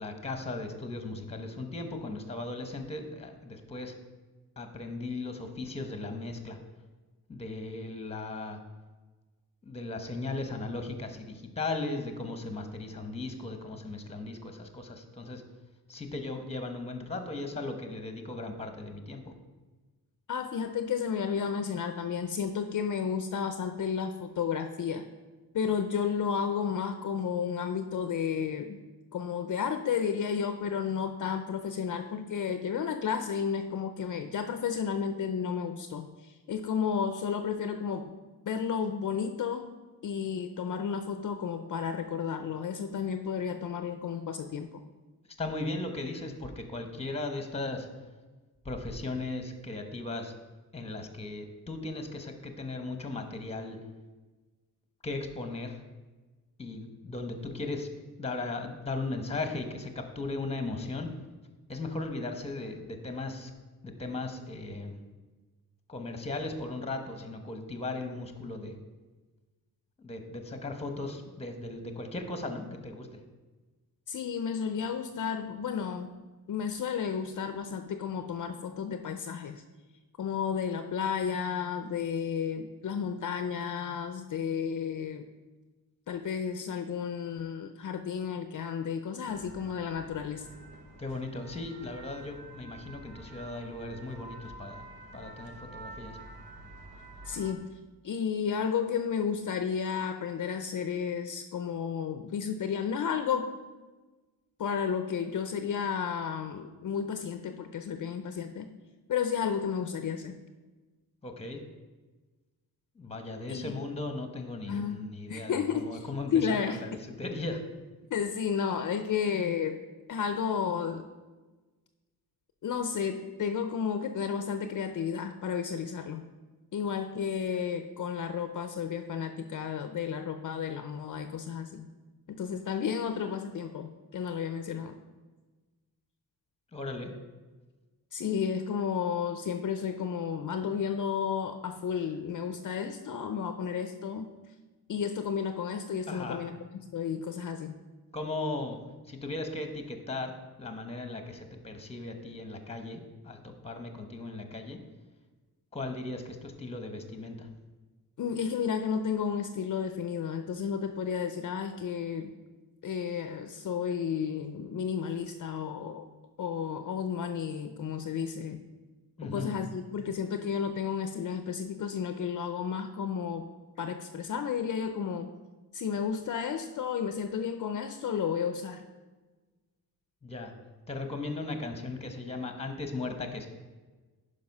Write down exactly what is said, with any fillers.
la casa de estudios musicales un tiempo cuando estaba adolescente. Después aprendí los oficios de la mezcla, de la de las señales analógicas y digitales, de cómo se masteriza un disco, de cómo se mezcla un disco, esas cosas. Entonces sí te llevan un buen rato y es a lo que le dedico gran parte de mi tiempo. Ah, fíjate que se me había olvidado mencionar también. Siento que me gusta bastante la fotografía, pero yo lo hago más como un ámbito de, como de arte, diría yo, pero no tan profesional, porque llevé una clase y no es como que me, ya profesionalmente no me gustó. Es como, solo prefiero como verlo bonito y tomar una foto como para recordarlo. Eso también podría tomarlo como un pasatiempo. Está muy bien lo que dices, porque cualquiera de estas profesiones creativas en las que tú tienes que, que tener mucho material que exponer y donde tú quieres dar, a, dar un mensaje y que se capture una emoción, es mejor olvidarse de, de temas, de temas eh, comerciales por un rato, sino cultivar el músculo de, de, de sacar fotos de, de, de cualquier cosa, ¿no?, que te guste. Sí, me solía gustar, bueno, me suele gustar bastante como tomar fotos de paisajes, como de la playa, de las montañas, de tal vez algún jardín en el que ande y cosas así como de la naturaleza. Qué bonito. Sí, la verdad yo me imagino que en tu ciudad hay lugares muy bonitos para, para tener fotografías. Sí, y algo que me gustaría aprender a hacer es como bisutería. No es algo para lo que yo sería muy paciente, porque soy bien impaciente, pero sí es algo que me gustaría hacer. Ok. Vaya, de ese Y, mundo no tengo ni, ajá. ni idea de cómo, cómo Sí, empezar con la la- bisutería. sí, no, es que es algo, no sé, tengo como que tener bastante creatividad para visualizarlo. Igual que con la ropa, soy bien fanática de la ropa, de la moda y cosas así. Entonces también otro pasatiempo que no lo había mencionado. Órale. Sí, es como siempre soy como ando viendo a full, me gusta esto, me voy a poner esto, y esto combina con esto, y esto no combina con Ajá. esto, y cosas así. Como si tuvieras que etiquetar la manera en la que se te percibe a ti en la calle, al toparme contigo en la calle, ¿cuál dirías que es tu estilo de vestimenta? Mm, Es que mira que no tengo un estilo definido, entonces no te podría decir, ah, es que eh, soy minimalista o, o old money, como se dice, o Ujú. cosas así, porque siento que yo no tengo un estilo en específico, sino que lo hago más como para expresarme, diría yo, como si me gusta esto y me siento bien con esto, lo voy a usar. Ya, te recomiendo una canción que se llama Antes muerta que...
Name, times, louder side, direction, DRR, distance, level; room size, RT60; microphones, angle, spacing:
voice 1, 0.0-3.9 4.6-6.6 7.3-8.6 9.6-15.4 15.9-19.3 45.4-47.9 48.6-50.3 50.7-53.8 55.0-55.8 56.6-57.9 58.2-61.1 61.7-63.5 63.8-65.0 65.9-68.8 70.0-73.2 91.0-94.9 95.1-96.2 111.2-111.6 113.0-117.6 136.7-137.1 146.1-146.4 148.1-148.8 149.1-150.3 150.6-154.8 155.7-157.5 169.2-169.5 180.2-180.5 180.9-183.5, left 2 dB, 15° left, 6 dB, 1.0 m, -37 dB
voice 2, 20.3-25.0 25.5-28.8 29.1-38.1 38.5-39.7 40.0-44.7 74.1-76.1 76.5-79.6 80.2-85.3 86.1-90.5 97.3-97.6 98.0-103.5 104.6-108.7 109.1-110.4 113.5-113.7 114.7-115.0 115.3-116.0 116.3-116.8 118.1-119.8 120.1-121.0 122.6-126.3 126.7-131.9 132.3-135.0 138.1-144.3 144.9-147.8 158.2-162.3 162.8-166.1 166.4-168.6 169.2-173.5 173.8-175.3 175.7-178.9, left 7 dB, 55° left, 8 dB, 0.5 m, -32 dB
sound 1, 89.2-97.5, right 2 dB, 80° right, 1.3 m, -48 dB
10.5 x 5.3 x 5.4 m, 1.3 s
wide cardioid pair, 140°, 37 cm